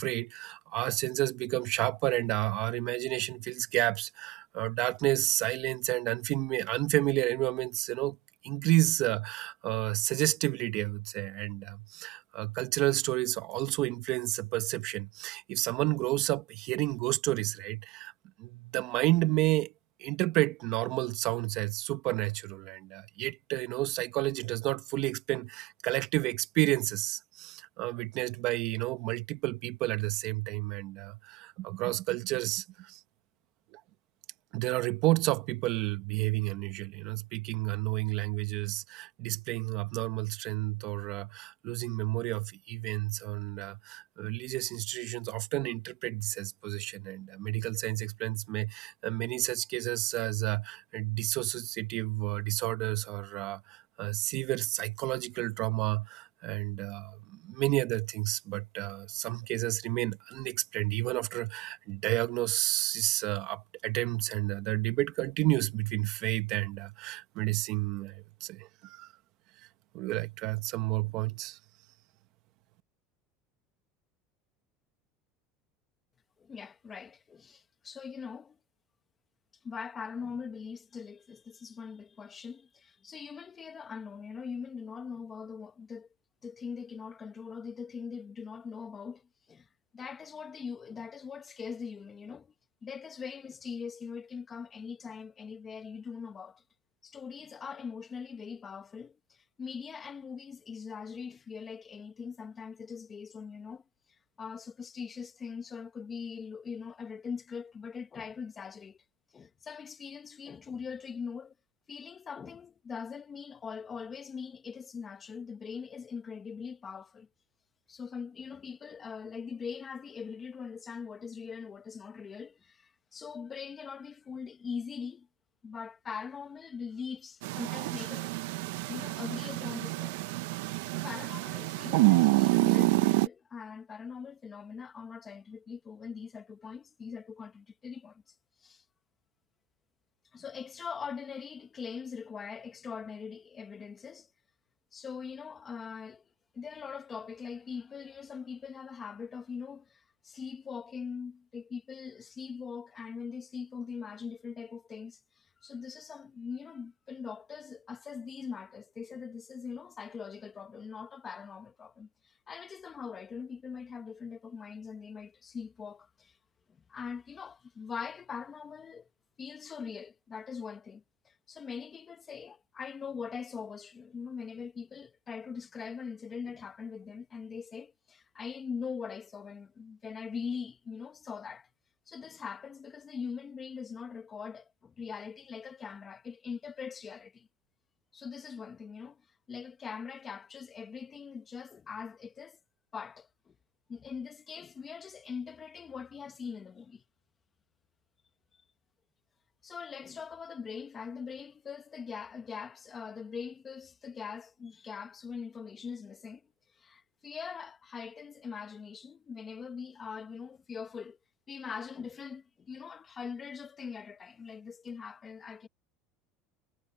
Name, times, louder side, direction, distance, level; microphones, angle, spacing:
voice 1, 0.0-8.2 8.4-18.1 18.4-19.7 20.0-33.0 33.7-33.8 34.5-69.1 69.9-71.6, right 18 dB, 60° right, 1.3 m, -31 dB
voice 2, 76.4-78.6 79.6-86.1 86.4-89.2 89.5-89.7 89.9-92.5 92.8-96.6 97.0-103.8 104.4-109.0 109.3-111.5 111.9-117.3 117.9-125.3 125.6-128.3 128.9-130.2 130.6-138.2 138.6-138.8 140.3-144.3 144.9-146.2 146.5-166.3 166.9-169.1 169.4-181.7 182.1-187.5 188.1-189.2 189.5-192.6 192.9-193.5 193.9-197.0 198.5-198.6 199.6-206.4 206.8-211.2 211.5-215.7, left 6 dB, 25° left, 1.3 m, -42 dB
sound 1, 127.4-133.3, right 20 dB, 85° right, 0.7 m, -27 dB
supercardioid pair, 130°, 0 cm